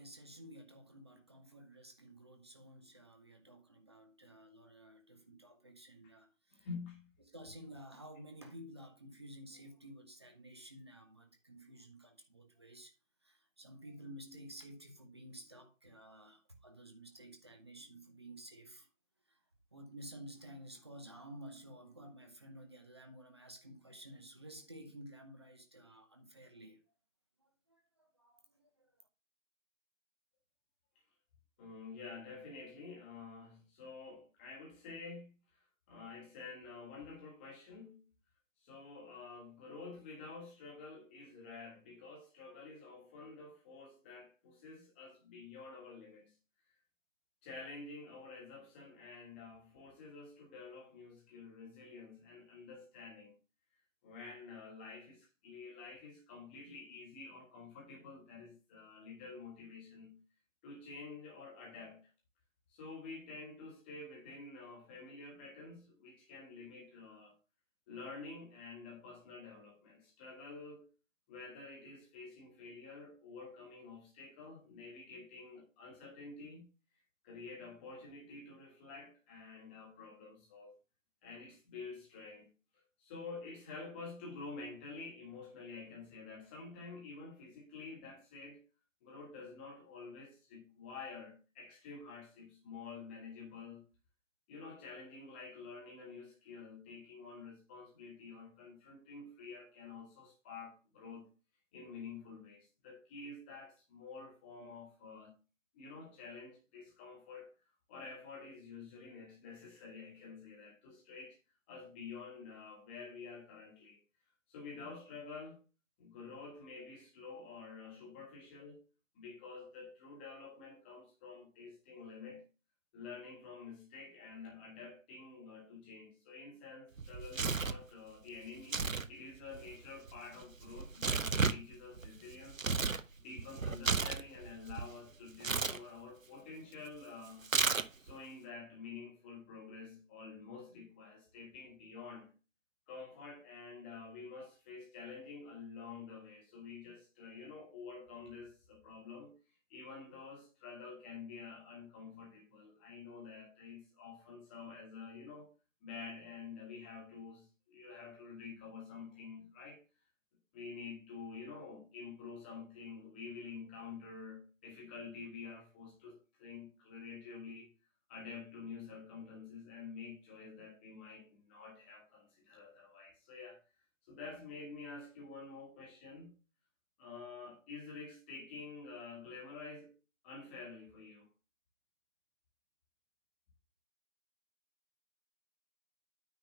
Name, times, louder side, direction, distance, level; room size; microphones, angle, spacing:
voice 1, 0.0-6.7 7.3-12.9 13.2-18.9 19.3-19.4 19.7-26.8 27.4-28.9, right 1 dB, 20° right, 0.7 m, -53 dB
voice 2, 6.6-7.1 31.6-35.4 35.9-38.1 38.6-46.3 47.4-53.3 54.0-60.2 60.6-62.0 62.7-67.3 67.9-70.9 71.3-76.7 77.2-80.7 81.2-82.5 83.0-88.6 89.0-93.8 94.5-101.3 101.7-105.3 105.7-107.5 107.9-111.4 111.7-114.0 114.5-115.6 116.0-118.8 119.1-122.4 122.9-132.6 133.2-137.5 138.0-142.3 142.9-149.3 149.7-155.5 155.8-159.8 160.5-167.7 168.1-173.6 174.1-176.3 177.0-179.9 180.2-181.3, left 4 dB, 10° left, 1.5 m, -49 dB
Tearing, 127.0-127.8 128.6-129.1 129.3-133.0 133.4-134.9 135.4-135.8 137.4-138.1, right 4 dB, 90° right, 0.8 m, -33 dB
9.2 x 3.7 x 5.8 m
figure-of-eight pair, 155°, 38 cm